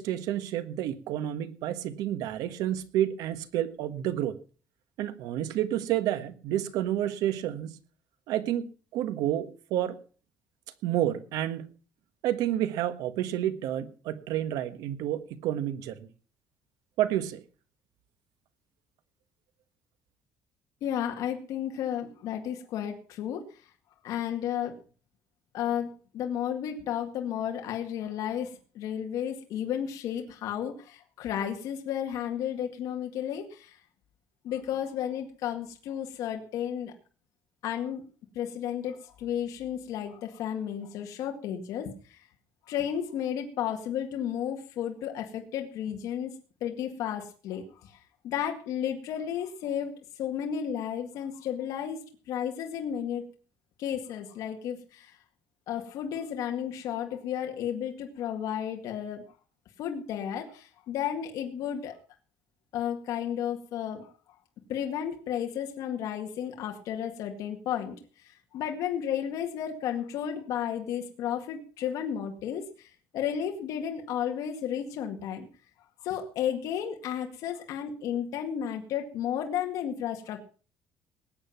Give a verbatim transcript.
Station shape the economic by setting direction, speed, and scale of the growth. And honestly, to say that these conversations, I think, could go for more. And I think we have officially turned a train ride into an economic journey. What do you say? Yeah, I think uh, that is quite true. And uh, uh, the more we talk, the more I realize railways even shape how crises were handled economically. Because when it comes to certain unprecedented situations like the famines or shortages, trains made it possible to move food to affected regions pretty fastly. That literally saved so many lives and stabilized prices in many cases. Like if uh, food is running short, if we are able to provide uh, food there, then it would uh, kind of uh, prevent prices from rising after a certain point. But when railways were controlled by these profit driven motives, relief didn't always reach on time. So, again, access and intent mattered more than the infrastructure.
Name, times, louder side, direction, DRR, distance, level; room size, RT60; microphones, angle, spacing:
voice 1, 0.0-4.4 5.0-7.7 8.3-8.7 8.9-10.0 10.8-11.7 12.2-16.0 17.0-17.4, right 12 dB, 85° right, 12 dB, 1.5 m, -30 dB
voice 2, 20.8-23.4 24.0-24.8 25.5-33.8 34.4-36.9 37.6-38.0 38.4-42.2 42.7-48.0 48.2-52.0 52.3-53.2 53.8-55.1 55.7-59.2 59.8-62.0 62.7-64.1 64.7-68.0 68.2-72.9 73.1-75.5 76.0-80.4, left 9 dB, 70° left, 3 dB, 2.0 m, -33 dB
19.5 x 8.9 x 5.8 m, 0.39 s
cardioid pair, 145°, 6 cm